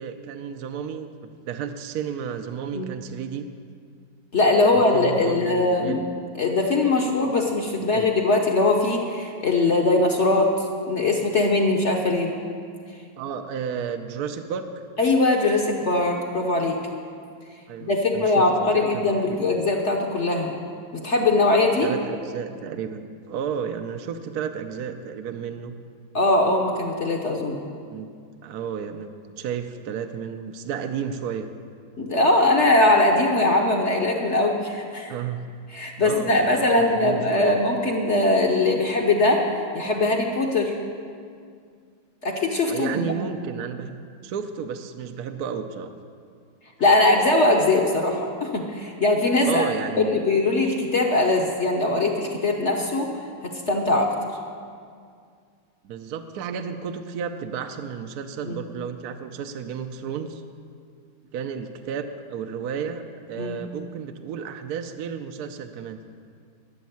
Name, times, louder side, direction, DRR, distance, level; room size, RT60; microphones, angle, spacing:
voice 1, 0.0-3.5 4.6-6.0 7.9-8.1 13.2-14.8 17.7-19.6 21.8-25.8 27.8-28.1 28.4-29.1 29.4-31.5 35.1-35.4 36.0-37.6 42.7-43.9 44.2-45.9 49.4-50.2 55.8-60.4 61.3-66.0, right 7 dB, 70° right, 6 dB, 0.9 m, -32 dB
voice 2, 4.3-6.0 6.4-12.4 15.0-16.8 17.8-20.6 21.0-21.9 26.1-27.6 32.0-35.1 35.7-40.7 42.2-43.1 46.8-49.7 50.0-53.1 53.4-54.1 58.4-58.6 63.4-63.6, left 2 dB, 45° left, 1 dB, 1.0 m, -21 dB
13.0 x 7.3 x 9.3 m, 2.2 s
omnidirectional pair, 2.3 m